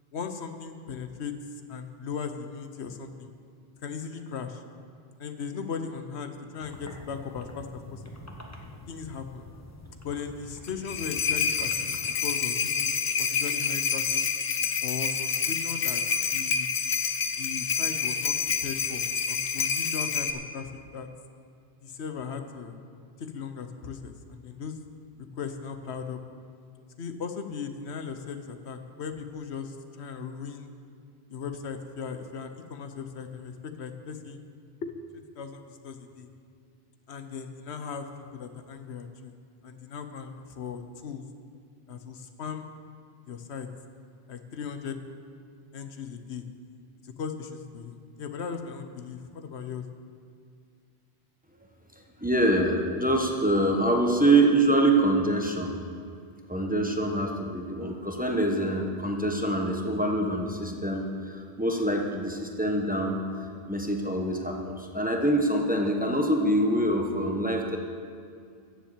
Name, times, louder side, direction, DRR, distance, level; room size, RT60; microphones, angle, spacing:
voice 1, 0.1-1.3 1.7-3.3 3.8-4.6 5.2-8.2 8.9-9.4 10.0-14.2 14.8-16.0 16.3-16.7 17.4-21.1 21.8-22.8 23.2-24.7 25.4-26.2 27.0-30.7 31.3-34.4 34.8-36.3 37.1-38.1 38.3-39.3 39.6-41.2 41.9-42.7 43.3-43.7 44.3-45.0 45.7-46.4 47.0-49.8, left 6 dB, 85° left, 7 dB, 1.2 m, -38 dB
sound 1, 6.6-12.1, left 1 dB, 15° left, 1.1 m, -46 dB
sound 2, 10.6-20.3, left 6 dB, 60° left, 0.9 m, -28 dB
voice 2, 52.2-55.7 56.5-63.2 63.7-67.8, right 1 dB, 10° right, 1 dB, 1.1 m, -25 dB
14.5 x 7.3 x 7.4 m, 2.3 s
omnidirectional pair, 1.1 m